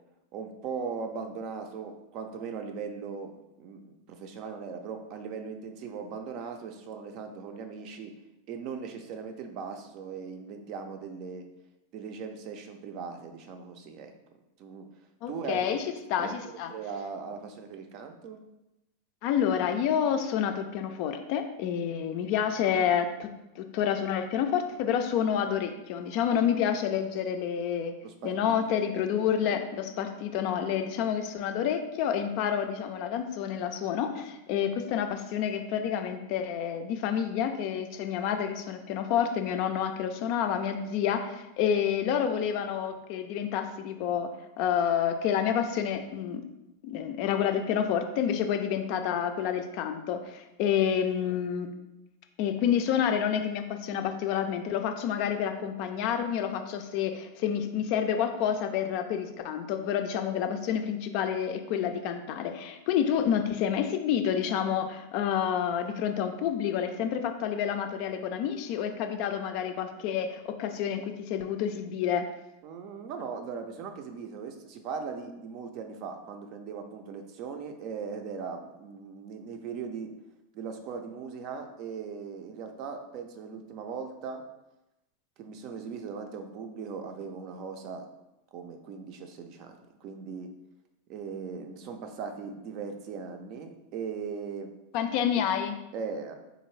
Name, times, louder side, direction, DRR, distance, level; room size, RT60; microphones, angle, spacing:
voice 1, 0.3-3.3 3.6-8.1 8.5-11.5 11.9-14.1 14.6-14.9 15.3-16.3 16.7-18.4 28.0-28.6 72.6-80.1 80.5-84.4 85.4-88.1 88.5-90.5 91.1-94.7 95.3-95.4 95.9-96.3, right 5 dB, 50° right, 5 dB, 0.5 m, -39 dB
voice 2, 15.2-15.8 16.1-16.7 19.2-23.3 23.6-27.9 28.2-44.3 44.6-46.4 46.8-51.7 52.4-72.3 94.9-95.8, left 8 dB, 55° left, 6 dB, 0.4 m, -29 dB
3.6 x 2.5 x 3.2 m, 0.94 s
hypercardioid pair, 100°, 0 cm